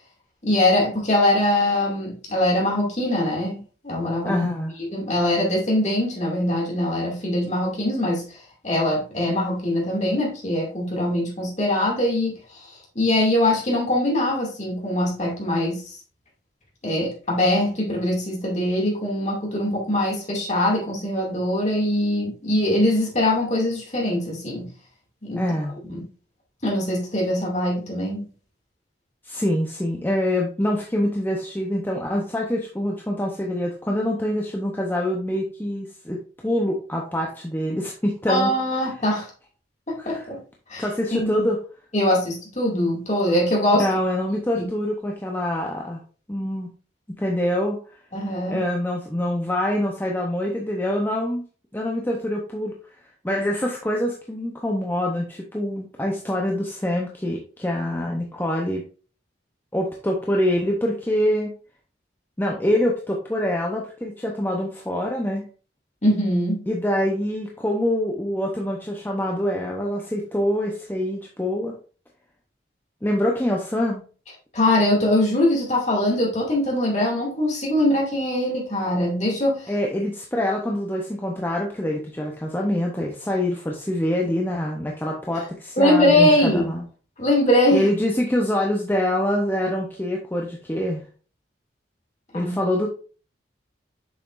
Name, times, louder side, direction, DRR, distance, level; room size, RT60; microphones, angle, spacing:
voice 1, 0.4-4.4 4.8-8.2 8.6-16.0 16.8-24.7 25.2-25.5 25.9-26.0 26.6-28.2 38.3-39.3 39.9-40.4 40.7-40.9 41.1-41.4 41.9-43.9 44.5-44.7 48.1-48.6 66.0-66.6 74.5-79.7 85.8-86.7 87.2-87.9 92.3-92.5, left 1 dB, 40° left, -2 dB, 2.3 m, -22 dB
voice 2, 4.2-4.7 25.4-25.7 29.2-38.5 40.0-40.2 40.8-41.6 43.7-46.0 46.3-46.7 47.2-47.8 48.5-51.4 51.7-52.7 53.2-58.8 59.7-61.5 62.4-65.4 66.7-71.7 73.0-74.0 79.7-86.8 87.7-91.0 92.3-92.9, left 1 dB, 10° left, -1 dB, 0.7 m, -25 dB
7.0 x 5.7 x 2.5 m, 0.38 s
head